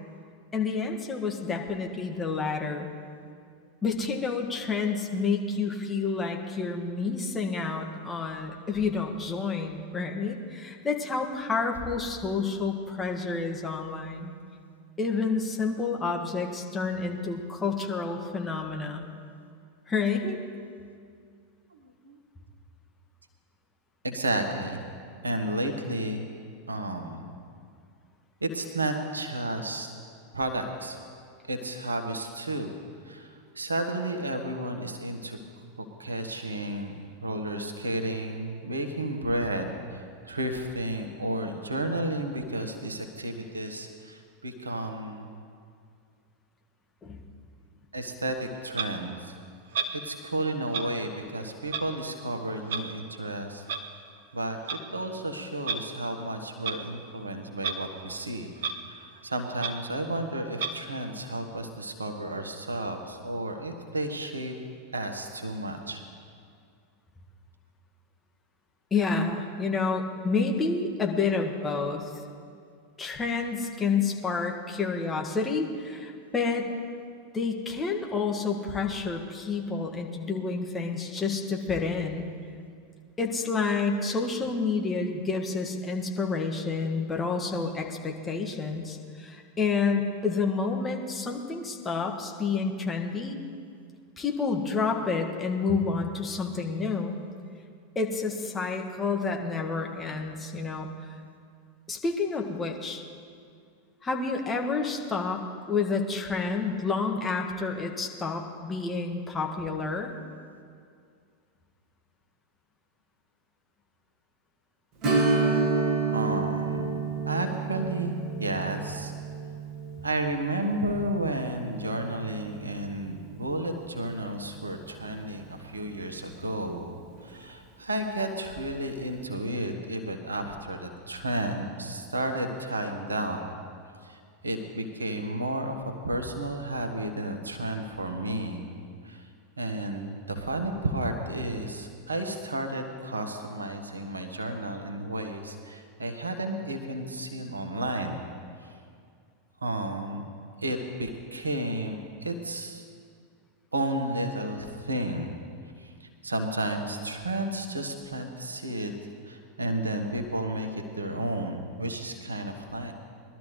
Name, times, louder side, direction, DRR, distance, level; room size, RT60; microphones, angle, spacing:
voice 1, 0.5-2.9 3.8-14.3 15.0-19.0 19.9-20.4 47.0-47.2 68.9-72.0 73.0-76.7 77.3-82.3 83.2-93.4 94.2-97.2 97.9-101.1 101.9-103.0 104.0-110.1, left 4 dB, 20° left, 1 dB, 1.7 m, -29 dB
voice 2, 21.7-22.2 24.0-24.9 25.2-26.3 26.7-27.3 28.4-29.9 30.3-31.0 31.5-32.7 33.0-35.4 35.8-45.4 47.9-49.4 49.9-53.6 54.3-58.5 58.8-64.6 64.9-66.0 116.1-119.1 120.0-133.5 134.0-138.7 139.0-139.3 139.6-148.2 148.6-148.8 149.6-150.2 150.6-152.8 153.7-155.3 155.8-158.9 159.2-162.9, right 1 dB, 80° right, 5 dB, 1.3 m, -32 dB
Clock, 48.7-48.9 49.7-49.9 50.7-50.8 51.7-51.8 52.7-52.8 53.7-53.8 54.5-54.8 55.6-55.8 56.6-56.8 57.6-57.8 58.1-58.2 58.6-58.7 59.2-59.3 59.5-59.7 60.5-60.7, right 5 dB, 60° right, 0.9 m, -31 dB
Strum, 115.0-124.2 124.5-124.6 127.2-127.4 127.8-127.9, right 4 dB, 40° right, 1.5 m, -30 dB
21.5 x 12.5 x 3.2 m, 2.2 s
figure-of-eight pair, 90°, 0 cm